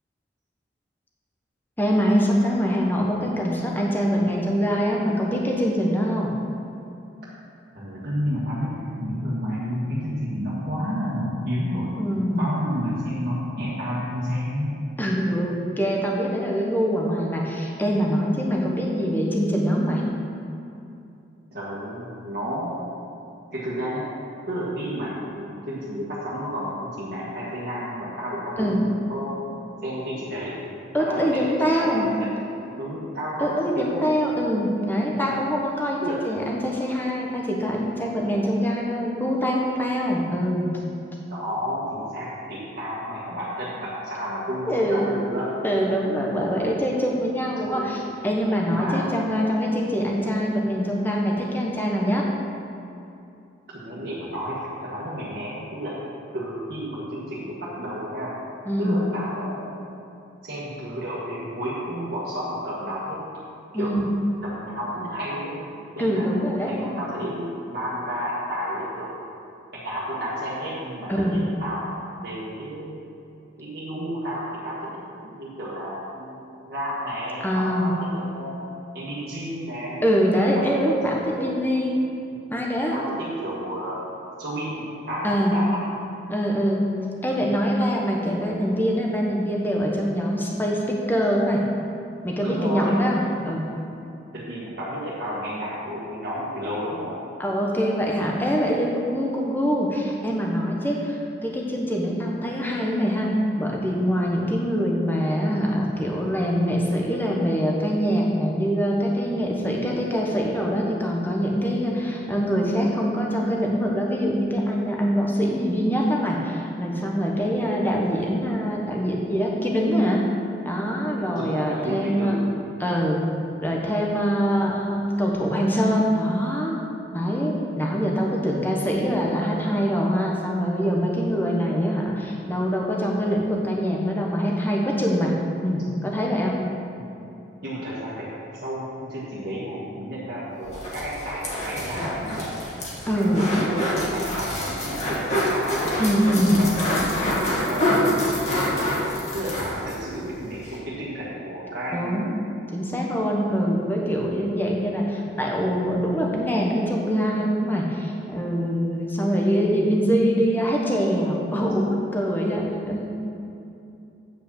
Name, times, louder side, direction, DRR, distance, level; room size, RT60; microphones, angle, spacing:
voice 1, 1.8-6.3 11.9-12.6 15.0-20.0 28.6-28.8 30.9-32.1 33.4-40.7 44.7-45.1 45.6-48.0 48.2-52.2 58.7-59.0 63.7-64.1 66.0-66.7 71.1-71.4 77.4-77.9 80.0-81.9 82.5-82.9 85.2-85.6 86.3-86.9 87.2-91.6 92.2-93.6 97.4-103.3 103.6-120.2 120.6-122.4 122.8-123.2 123.6-126.8 127.1-135.3 135.6-136.5 143.1-143.7 146.0-146.6 151.9-152.3 152.7-163.1, equal, 10° left, -2 dB, 1.1 m, -24 dB
voice 2, 7.7-11.9 12.4-14.8 21.5-22.8 23.5-24.1 24.5-29.3 29.8-30.6 31.0-32.1 32.8-34.0 35.3-35.5 36.0-36.2 38.2-38.3 41.3-45.5 46.3-46.6 47.6-47.9 48.6-49.1 53.7-56.0 56.3-58.3 58.8-59.8 60.4-63.2 63.7-64.0 64.4-65.6 65.9-66.3 66.6-69.2 69.7-71.9 72.2-73.0 73.6-78.5 78.9-80.0 80.5-81.5 82.9-84.0 84.4-85.8 92.4-93.3 94.3-97.2 121.3-122.5 136.9-137.2 137.6-142.7 143.1-145.8 146.3-148.8 149.3-152.2, equal, 55° right, -9 dB, 1.6 m, -31 dB
sound 1, 140.6-150.0 150.3-150.4 150.6-150.8, left 1 dB, 35° left, 1.9 m, -26 dB
9.0 x 5.0 x 7.0 m, 2.7 s
head